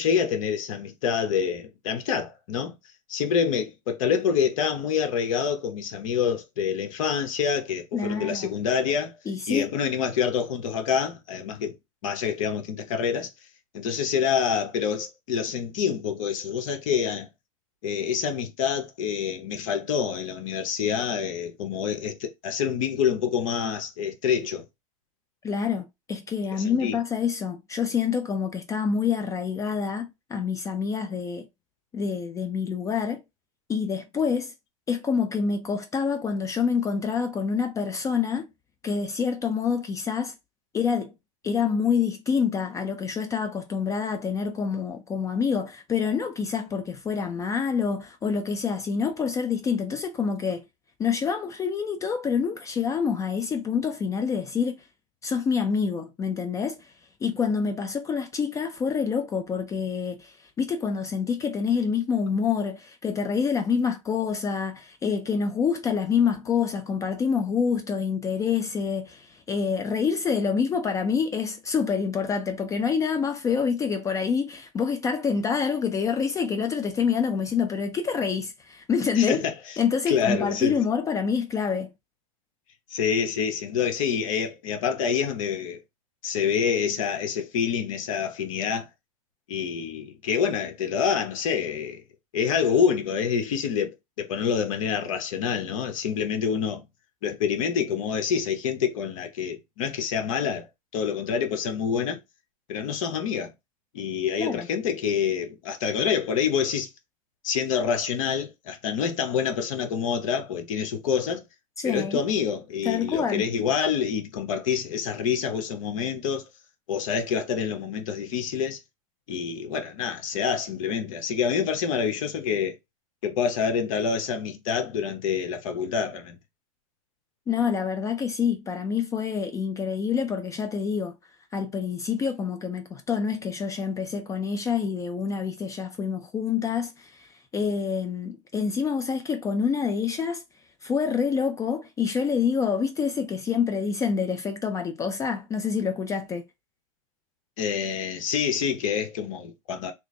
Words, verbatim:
llegué a tener esa amistad de, de amistad, ¿no? Siempre me, tal vez porque estaba muy arraigado con mis amigos de la infancia, que después claro. fueron de la secundaria, y, sí. y después nos venimos a estudiar todos juntos acá, además que vaya que estudiamos distintas carreras, entonces era, pero lo sentí un poco eso. Vos sabés que eh, esa amistad eh, me faltó en la universidad, eh, como este, hacer un vínculo un poco más eh, estrecho. Claro, es que a lo mí sentí. me pasa eso, yo siento como que estaba muy arraigada a mis amigas de... De, de mi lugar, y después es como que me costaba cuando yo me encontraba con una persona que de cierto modo quizás era, era muy distinta a lo que yo estaba acostumbrada a tener como, como amigo, pero no quizás porque fuera malo o lo que sea, sino por ser distinta. Entonces como que nos llevábamos re bien y todo, pero nunca llegábamos a ese punto final de decir, sos mi amigo, ¿me entendés? Y cuando me pasó con las chicas fue re loco, porque... ¿Viste cuando sentís que tenés el mismo humor, que te reís de las mismas cosas, eh, que nos gustan las mismas cosas, compartimos gustos, intereses? Eh, reírse de lo mismo para mí es súper importante, porque no hay nada más feo, ¿viste? Que por ahí vos estar tentada de algo que te dio risa y que el otro te esté mirando como diciendo, ¿pero de qué te reís? ¿Me entendés? Entonces claro, compartir sí. humor para mí es clave. Sí, sí, sin duda que sí. Y, y aparte ahí es donde se ve esa, ese feeling, esa afinidad. Y que bueno, te lo da, no sé, es algo único, es difícil de, de ponerlo de manera racional, ¿no? Simplemente uno lo experimenta y como vos decís, hay gente con la que no es que sea mala, todo lo contrario, puede ser muy buena, pero no sos amiga. Y hay claro. otra gente que, hasta al contrario, por ahí vos decís, siendo racional, hasta no es tan buena persona como otra, porque tiene sus cosas, sí. pero es tu amigo y lo querés igual y compartís esas risas o esos momentos, o sabés que va a estar en los momentos difíciles. Y bueno, nada, se da simplemente. Así que a mí me parece maravilloso que, que puedas haber entablado esa amistad durante la facultad, realmente. No, la verdad que sí, para mí fue increíble porque ya te digo, al principio como que me costó, no es que yo ya empecé con ella y de una, viste, ya fuimos juntas. Eh, encima vos sabés que con una de ellas fue re loco y yo le digo, ¿viste ese que siempre dicen del efecto mariposa? No sé si lo escuchaste. Eh, sí, sí, que es como cuando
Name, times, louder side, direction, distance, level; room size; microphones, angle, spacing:
voice 1, 0.0-2.7 3.1-9.2 9.5-11.7 12.0-13.3 13.7-17.3 17.8-24.6 26.6-27.0 79.1-79.5 80.1-80.8 82.9-85.8 86.2-88.9 89.5-92.0 92.3-96.8 97.2-100.7 100.9-102.2 102.7-103.5 103.9-106.9 107.4-111.4 111.8-116.4 116.9-118.8 119.3-122.8 123.2-126.4 147.6-149.9, left 7 dB, 65° left, 1.0 m, -27 dB
voice 2, 7.9-8.5 9.3-9.7 25.4-31.5 31.9-33.2 33.7-34.5 34.9-38.5 38.8-40.3 40.7-41.1 41.4-50.6 51.0-54.8 55.2-56.8 57.2-79.4 79.8-81.9 104.4-104.7 111.8-112.2 112.8-113.4 127.5-131.1 131.5-140.4 140.8-146.4, left 6 dB, 15° left, 0.4 m, -27 dB
3.1 x 2.5 x 3.2 m
hypercardioid pair, 130°, 18 cm